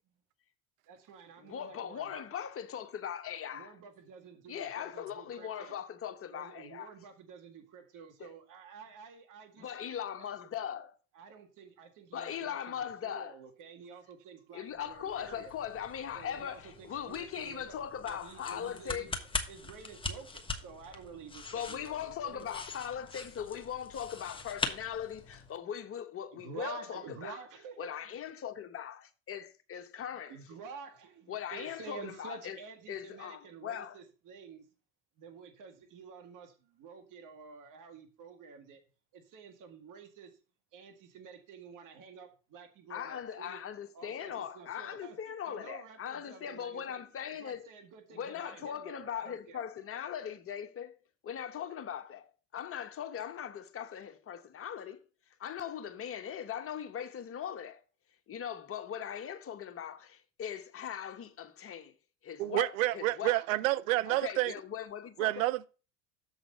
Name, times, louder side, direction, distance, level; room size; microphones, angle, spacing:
voice 1, 0.9-2.2 3.5-5.8 6.3-9.7 10.2-10.3 11.1-15.5 16.1-17.8 18.0-22.6 26.3-27.9 30.3-34.7 35.2-38.8 39.1-40.4 40.7-43.6 43.9-45.2 45.5-47.0 47.4-49.6, right 5 dB, 50° right, 1.8 m, -50 dB
voice 2, 1.4-3.8 4.5-6.9 8.2-8.3 9.6-11.0 12.1-13.4 14.5-19.1 21.5-27.4 27.8-30.4 31.3-32.6 32.9-34.0 42.9-47.7 48.1-51.0 51.2-55.0 55.4-57.8 58.3-61.9 62.2-63.4 64.1-65.5, left 9 dB, 35° left, 1.1 m, -40 dB
sound 1, 14.8-25.5, left 3 dB, 15° left, 1.1 m, -42 dB
voice 3, 62.4-64.5 65.2-65.7, right 17 dB, 80° right, 0.6 m, -29 dB
7.2 x 4.0 x 6.4 m
hypercardioid pair, 80°, 39 cm